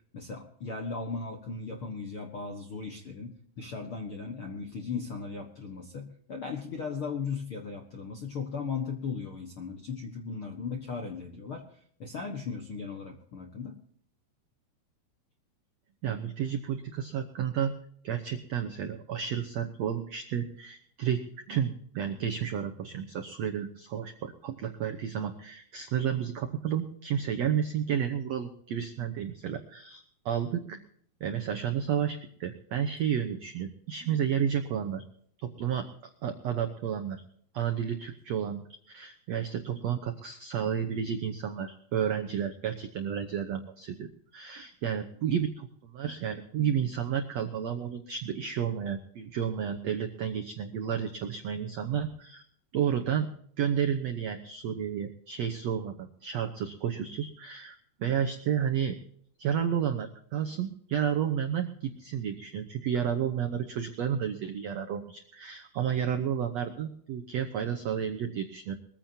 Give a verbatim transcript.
Mesela yerli Alman halkının yapamayacağı bazı zor işlerin dışarıdan gelen yani mülteci insanlara yaptırılması ve belki biraz daha ucuz fiyata yaptırılması çok daha mantıklı oluyor o insanlar için. Çünkü bunlardan da kâr elde ediyorlar. E sen ne düşünüyorsun genel olarak bu konu hakkında? Yani mülteci politikası hakkında gerçekten mesela aşırı sert olup işte direkt bütün yani geçmiş olarak başlıyor. Mesela Suriye'de savaş patlak verdiği zaman sınırlarımızı kapatalım, kimse gelmesin, geleni vuralım gibisinden değil mesela. Aldık ve mesela şu anda savaş bitti. Ben şey yönünü düşünüyorum. İşimize yarayacak olanlar, topluma adapte olanlar, ana dili Türkçe olanlar veya işte topluma katkısı sağlayabilecek insanlar, öğrenciler, gerçekten öğrencilerden bahsediyorum. Yani bu gibi toplumlar, yani bu gibi insanlar kalmalı ama onun dışında işi olmayan, gücü olmayan, devletten geçinen, yıllarca çalışmayan insanlar doğrudan gönderilmeli yani Suriye'ye şeysiz olmadan, şartsız, koşulsuz veya işte hani yararlı olanlar kalsın, yararlı olmayanlar gitsin diye düşünüyorum. Çünkü yararlı olmayanların çocuklarına da bize bir yarar olmayacak. Ama yararlı olanlar da bu ülkeye fayda sağlayabilir diye düşünüyorum.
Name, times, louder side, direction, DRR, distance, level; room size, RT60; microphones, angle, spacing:
voice 1, 0.1-11.6 12.0-13.8, left 5 dB, 60° left, 3 dB, 1.3 m, -37 dB
voice 2, 16.0-17.7 18.0-30.8 31.2-35.0 35.4-35.9 36.2-37.2 37.5-52.4 52.7-53.3 53.6-59.0 59.4-68.7, right 8 dB, 80° right, 5 dB, 1.5 m, -31 dB
22.0 x 15.0 x 2.8 m, 0.63 s
omnidirectional pair, 4.5 m